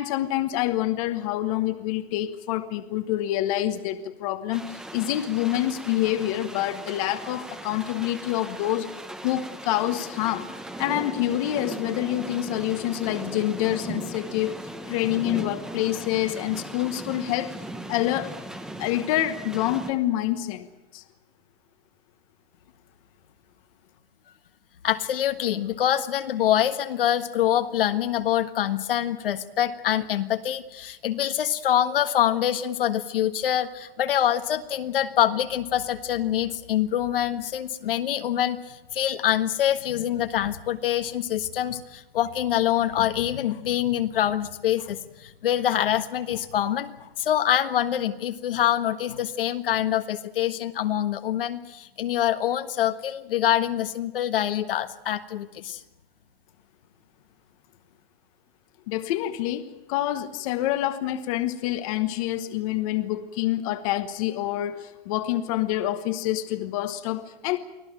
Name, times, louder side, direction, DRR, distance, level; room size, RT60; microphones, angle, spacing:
voice 1, 0.0-8.9 9.2-10.5 10.8-17.6 17.9-18.3 18.8-20.7 20.9-21.0 58.9-67.6, left 13 dB, 35° left, 11 dB, 1.1 m, -27 dB
sound 1, 4.5-19.9, right 1 dB, ahead, 1.0 m, -38 dB
voice 2, 24.8-55.8, left 11 dB, 65° left, 10 dB, 1.5 m, -25 dB
24.5 x 16.5 x 8.8 m, 1.0 s
hypercardioid pair, 155°, 30 cm